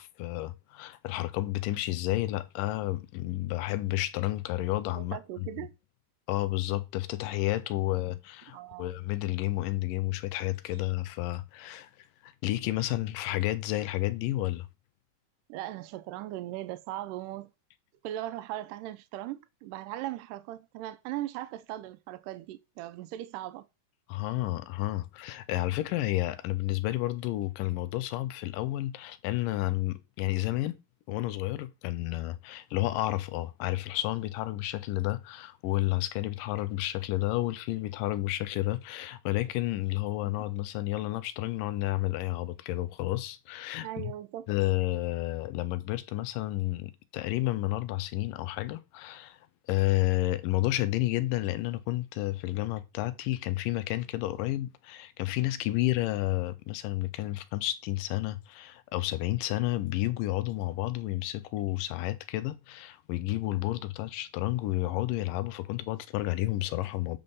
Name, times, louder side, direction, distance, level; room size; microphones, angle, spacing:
voice 1, 0.0-5.7 6.3-11.9 12.2-14.7 24.1-30.8 31.1-44.1 44.5-49.4 49.7-67.2, left 17 dB, 90° left, 2.2 m, -31 dB
voice 2, 4.9-5.7 7.9-8.0 8.5-8.9 15.5-17.5 18.0-23.7 40.2-40.3 43.8-44.5, right 14 dB, 80° right, 2.1 m, -38 dB
7.4 x 5.3 x 4.0 m
omnidirectional pair, 3.8 m